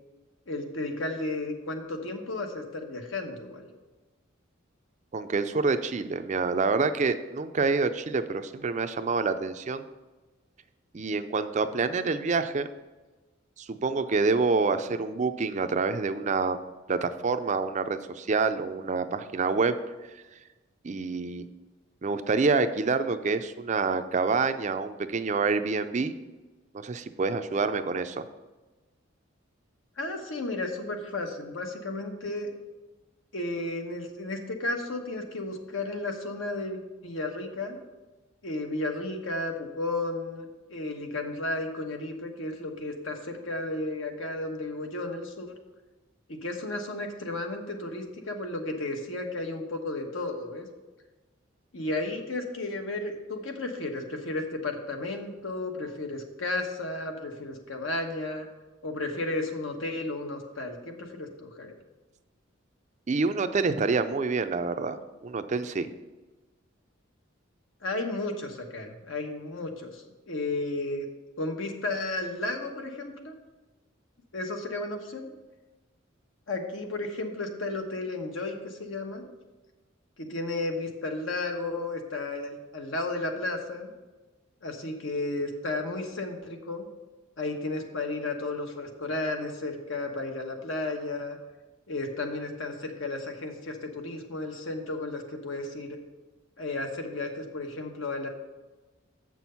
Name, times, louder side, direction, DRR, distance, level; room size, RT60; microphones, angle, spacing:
voice 1, 0.5-3.6 30.0-32.5 33.3-37.8 38.4-45.5 46.3-50.7 51.7-58.5 58.8-61.7 67.8-71.1 71.4-73.3 74.3-75.3 76.5-79.3 80.2-83.9 84.6-86.9 87.4-91.4 91.9-96.0 96.6-98.3, left 2 dB, 75° left, 4 dB, 1.2 m, -33 dB
voice 2, 5.1-9.8 10.9-12.7 13.6-16.6 16.9-19.8 20.8-21.5 22.0-26.1 26.7-28.2 63.1-65.9, right 4 dB, 35° right, 10 dB, 0.4 m, -27 dB
7.6 x 6.1 x 5.6 m, 1.2 s
head